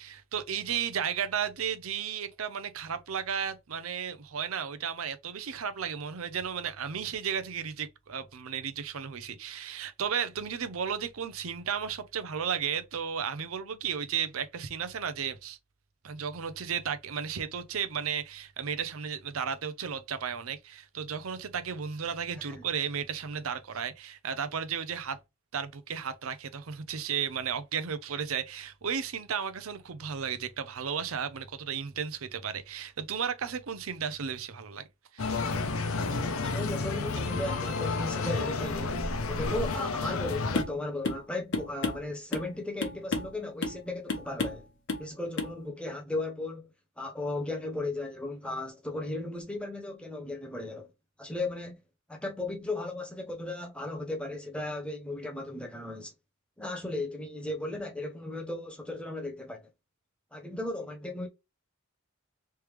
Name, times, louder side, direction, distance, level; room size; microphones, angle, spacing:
voice 1, 0.0-15.6 16.0-25.2 25.5-34.8 35.1-35.5, right 7 dB, 80° right, 0.6 m, -34 dB
sound 1, 35.2-40.6, left 3 dB, 85° left, 0.7 m, -31 dB
voice 2, 36.3-39.0 39.3-44.7 45.0-46.7 47.0-50.9 51.2-51.8 52.1-56.1 56.6-59.7 60.3-61.3, left 2 dB, 5° left, 0.6 m, -36 dB
sound 2, 40.5-40.8 41.0-41.2 41.5-42.5 42.8-43.3 43.6-43.8 44.1-44.6 44.9-45.1 45.4-45.5, left 2 dB, 60° left, 1.1 m, -31 dB
3.3 x 3.3 x 3.0 m
head